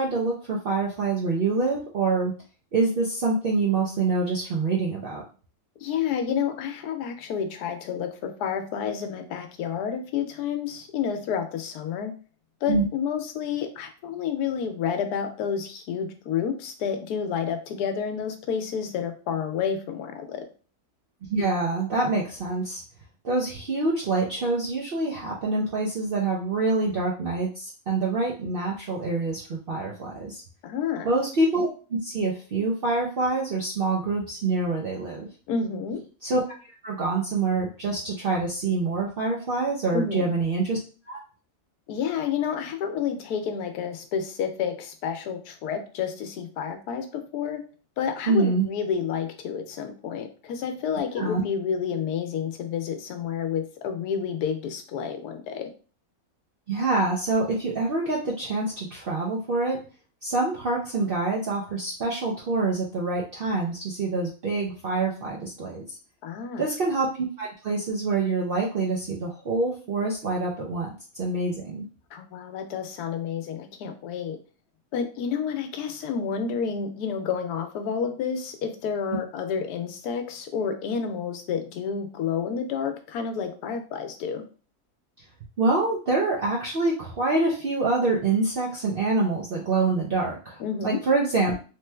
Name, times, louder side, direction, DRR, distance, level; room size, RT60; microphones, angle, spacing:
voice 1, 0.0-2.3 2.7-5.2 12.7-12.9 21.3-22.8 23.2-30.4 31.0-35.3 36.2-36.4 36.8-40.8 41.1-41.2 48.3-48.7 51.2-51.4 56.7-59.8 60.2-66.0 66.6-70.9 71.2-71.8 85.6-91.5, right 3 dB, 65° right, -3 dB, 0.5 m, -26 dB
voice 2, 5.8-12.1 12.6-20.4 30.6-31.1 35.5-36.0 39.9-40.3 41.9-47.6 48.0-55.7 66.2-66.7 72.1-74.4 74.9-84.4 90.6-91.0, left 7 dB, 90° left, 7 dB, 1.1 m, -30 dB
3.1 x 3.0 x 2.2 m, 0.37 s
omnidirectional pair, 1.6 m